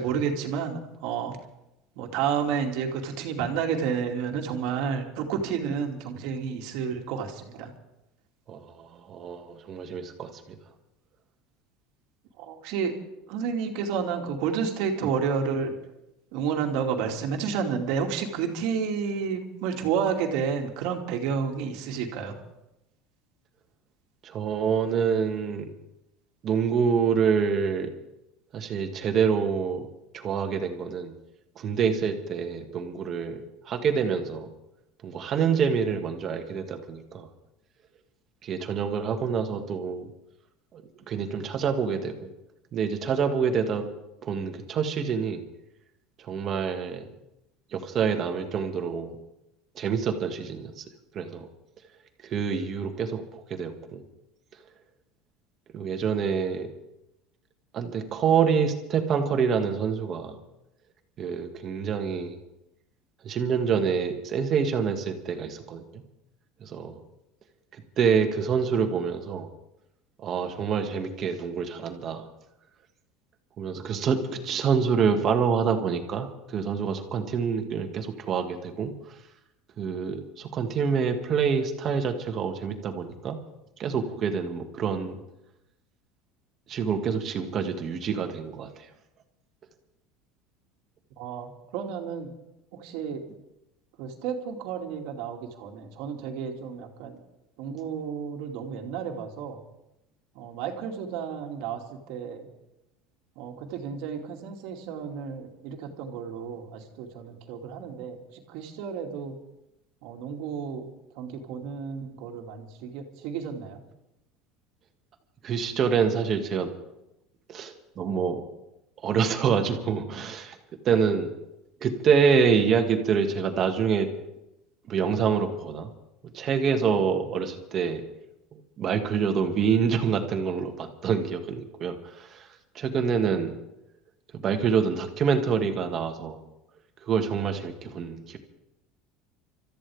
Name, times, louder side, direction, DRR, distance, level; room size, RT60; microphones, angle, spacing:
voice 1, 0.0-1.4 2.0-7.7 12.4-12.9 13.3-15.8 16.3-22.3 91.2-92.3 92.7-93.2 94.0-97.2 97.6-99.6 100.3-102.5 103.4-109.3 110.0-110.8 111.2-113.8, right 6 dB, 70° right, 2 dB, 2.5 m, -31 dB
voice 2, 8.5-10.6 24.2-25.7 26.4-27.9 28.5-29.9 30.1-31.1 31.6-34.5 35.0-37.3 38.4-40.1 40.7-40.8 41.1-42.3 42.7-43.9 44.2-45.4 46.2-47.1 47.7-49.2 49.8-50.8 51.1-51.5 52.2-54.0 55.7-56.7 57.7-60.4 61.2-62.4 63.2-66.0 66.6-67.0 67.7-69.5 70.2-72.3 73.6-78.9 79.8-83.4 83.8-85.2 86.7-88.9 115.4-116.7 117.5-118.4 119.0-120.6 120.8-121.3 121.8-124.1 124.9-125.9 126.3-128.0 128.5-132.5 132.7-133.5 134.3-136.4 137.0-138.4, right 6 dB, 40° right, 4 dB, 2.1 m, -26 dB
26.0 x 13.5 x 3.6 m, 0.90 s
supercardioid pair, 120°, 0 cm